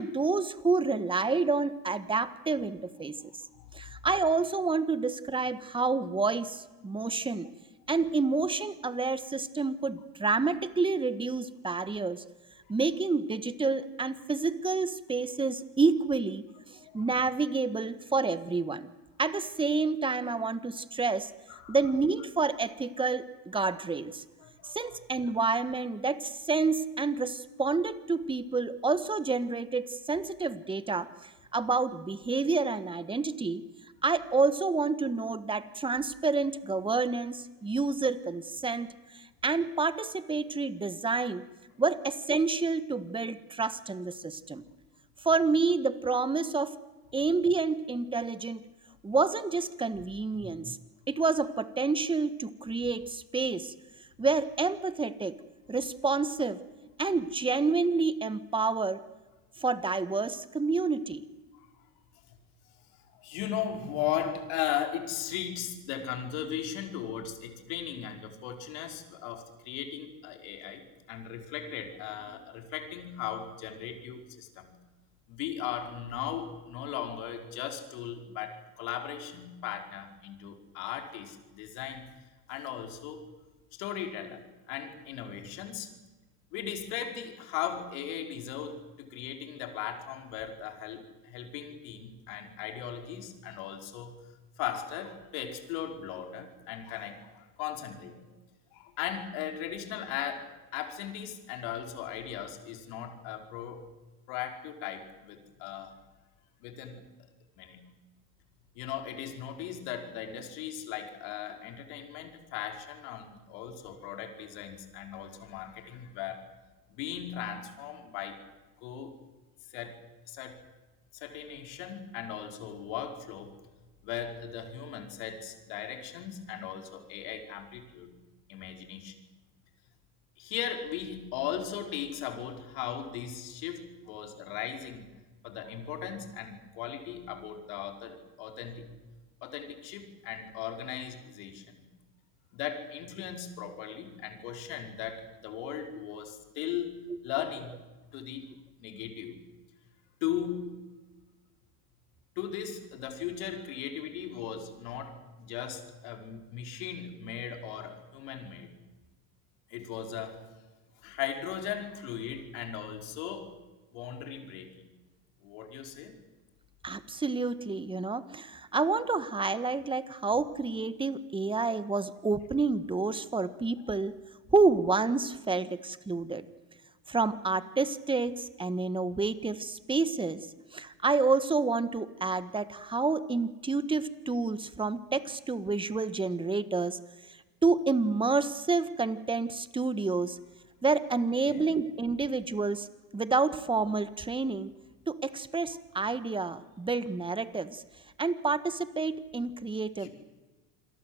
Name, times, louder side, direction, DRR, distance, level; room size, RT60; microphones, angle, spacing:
voice 1, 0.0-3.3 3.7-7.5 7.9-12.2 12.7-16.4 16.9-18.9 19.2-21.3 21.7-24.2 24.7-33.6 34.0-41.4 41.8-44.6 45.2-46.7 47.1-48.6 49.0-50.8 51.1-53.7 54.2-55.4 55.7-56.6 57.0-59.0 59.6-61.2 166.8-174.1 174.5-176.4 177.1-180.5 180.7-187.0 187.6-190.4 190.8-192.9 193.1-194.7 195.1-197.8 198.2-200.1, right 4 dB, 10° right, 13 dB, 1.4 m, -29 dB
voice 2, 16.8-17.1 21.5-21.8 23.0-23.1 24.4-24.9 25.2-25.3 63.2-74.7 75.3-82.1 82.5-83.3 83.8-85.9 86.5-94.2 94.6-98.2 98.7-103.8 104.3-106.0 106.6-107.0 107.6-107.8 108.8-116.4 116.9-118.4 118.8-119.1 119.7-120.0 120.3-120.6 121.1-123.5 124.0-128.1 128.5-129.2 130.4-135.0 135.4-138.9 139.4-141.9 142.5-147.7 148.1-148.5 148.8-149.4 150.2-150.7 152.4-158.7 159.7-160.5 161.0-163.5 163.9-164.9 165.4-166.1 191.5-191.7 200.0-200.1, left 10 dB, 70° left, 4 dB, 5.3 m, -37 dB
27.5 x 22.5 x 8.0 m, 1.2 s
supercardioid pair, 120°, 45 cm